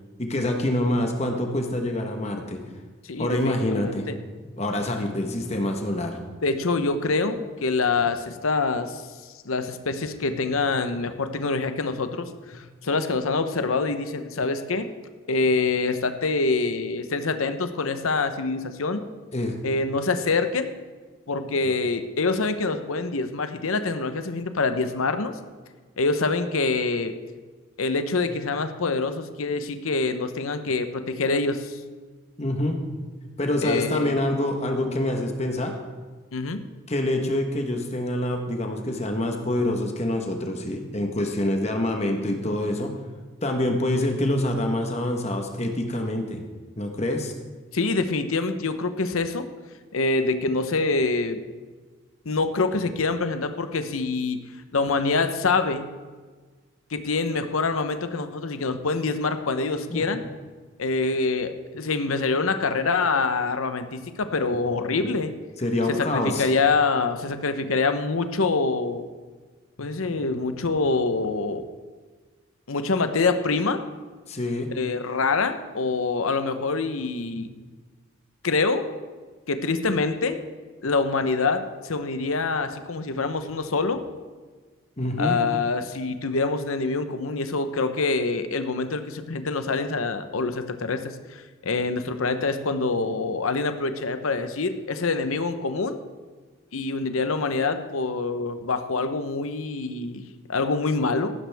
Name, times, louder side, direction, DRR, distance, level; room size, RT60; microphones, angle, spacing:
voice 1, 0.2-2.6 3.2-4.1 4.6-6.2 19.3-19.6 32.4-35.7 36.9-42.9 43.4-46.4 46.8-47.3 59.9-60.0 65.6-66.5 69.8-69.9 74.3-74.7 85.0-85.4, left 1 dB, 30° left, 4 dB, 1.2 m, -26 dB
voice 2, 3.0-4.2 6.4-9.0 9.5-14.9 15.3-19.0 19.6-20.7 21.3-25.4 26.0-27.1 27.8-31.8 33.6-34.3 36.3-36.6 47.7-49.5 49.9-51.4 52.2-54.4 54.7-55.9 56.9-60.2 60.8-65.3 65.9-69.0 69.8-71.6 72.7-73.8 74.7-77.5 78.4-78.9 79.5-80.4 80.8-84.0 85.2-96.0 96.7-100.2 100.5-101.3, left 3 dB, 85° left, 9 dB, 0.8 m, -25 dB
15.0 x 12.5 x 3.5 m, 1.4 s
head